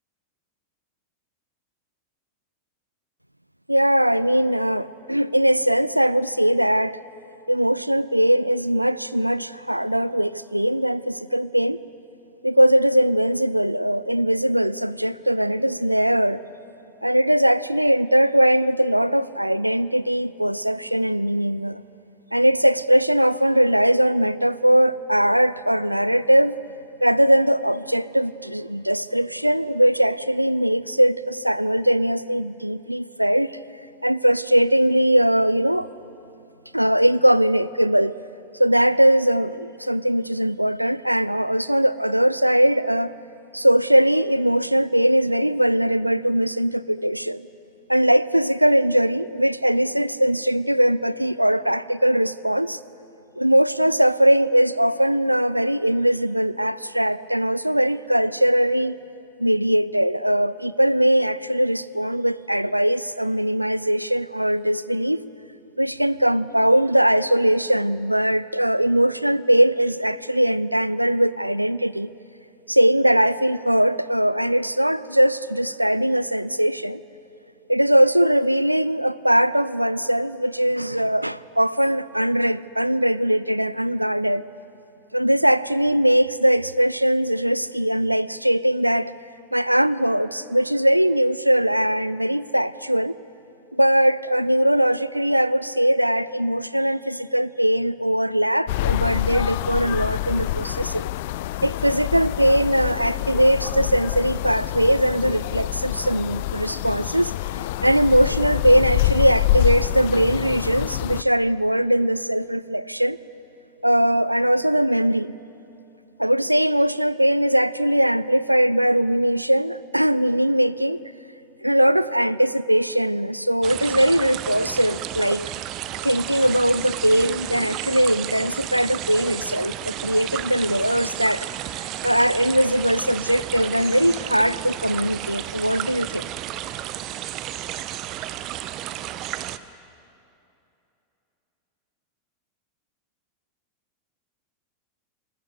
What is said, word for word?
Yeah, I mean, uh, in essence, I would say that emotional pain is much, much harder to explain than physical pain because it is invincible, uh, invisible, subjective, and it is layered. And it is actually intertwined with a lot of identity, perception, and meaning. And its expression often relies on metaphor, art, or narrative rather than the objective d- description, which actually makes it simultaneously deeply felt and frustratingly, uh, you know, uh, incommunicable. So that is um, something which is important. And also on the other side, uh, socially, emotional pain is very vulnerable to misinterpretation. Unlike physical injury, which elicits instinctive empathy or tactical response, emotional suffering is often uh, very invisible, abstract, and also very culturally mediated. Uh, people may actually respond with advice, uh, minimization, or disbelief, which can compound the isolation. But uh, emotional pain is actually entangled with identity, saying that I feel hurt, uh, and it's not just describing a sensation. It is also revealing a part of oneself which is uh, often unreg- unregulated and unguarded. And this actually makes the expressions risky, unlike stating that my arm hurts, which is very neutral and very factual. But uh, neurologically, I would say that emotional and physical pain overlap significantly. Emotional pain uh, activates uh, the pathway in the brain uh, and emotional pain may activate the brain regions which are involved in the self reflection uh, and also the memory. I would say emotional pain is actually amplified by rumination, meaning making, and a lot of anticipation. So, people may spend uh, incremental days, months, years fantasizing about something which is very past, or replaying mistakes or anything in the past. And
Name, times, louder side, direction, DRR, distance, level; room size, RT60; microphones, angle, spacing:
voice 1, 3.7-7.0 7.5-11.8 12.4-16.4 17.0-21.8 22.3-26.6 27.0-33.6 34.0-35.9 36.7-38.2 38.6-43.1 43.5-47.4 47.9-52.8 53.4-59.0 59.4-65.2 65.8-72.1 72.7-77.0 77.7-84.4 85.1-89.1 89.5-93.2 93.7-101.1 101.6-107.3 107.8-113.2 113.8-115.3 116.2-121.0 121.6-125.5 126.0-131.5 132.0-136.3, right 1 dB, 90° right, 18 dB, 0.4 m, -20 dB
sound 1, 98.7-111.2, left 16 dB, 50° left, 0.4 m, -26 dB
sound 2, 123.6-139.6, right 13 dB, 35° right, 0.7 m, -33 dB
20.5 x 20.0 x 6.7 m, 2.8 s
figure-of-eight pair, 90°, 0 cm